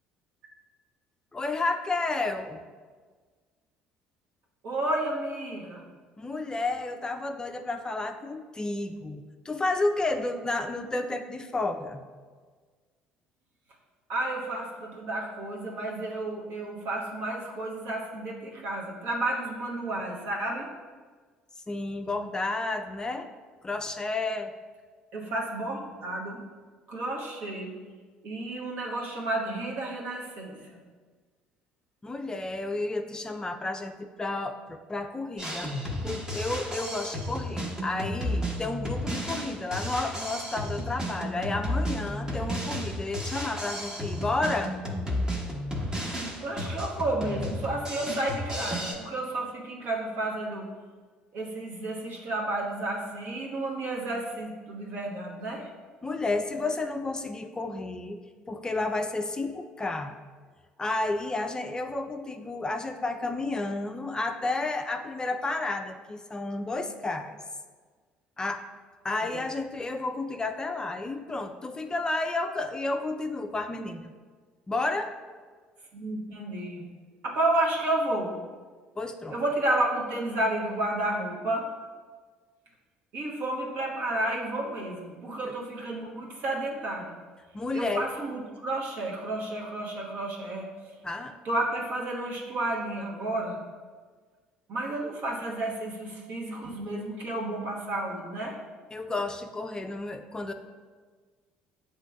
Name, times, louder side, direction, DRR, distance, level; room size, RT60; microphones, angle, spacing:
voice 1, 1.3-2.6 6.2-12.0 21.7-23.3 23.6-24.5 32.0-35.7 36.0-44.7 56.0-58.2 58.5-60.1 60.8-67.4 68.4-68.6 69.0-74.1 74.7-75.1 79.0-79.4 85.5-85.6 87.5-88.0 91.0-91.4 98.9-100.5, left 2 dB, 20° left, 6 dB, 0.4 m, -31 dB
voice 2, 4.6-5.8 14.1-20.7 25.1-26.4 26.9-27.7 28.2-30.6 46.4-50.7 51.3-55.7 75.9-76.9 77.2-78.3 79.3-81.7 83.1-87.2 87.7-90.7 91.4-93.6 94.7-98.6, right 1 dB, 65° right, -2 dB, 1.1 m, -31 dB
Drum kit, 35.4-48.9, equal, 20° right, 1.1 m, -33 dB
8.0 x 3.0 x 2.2 m, 1.5 s
supercardioid pair, 75°, 4 cm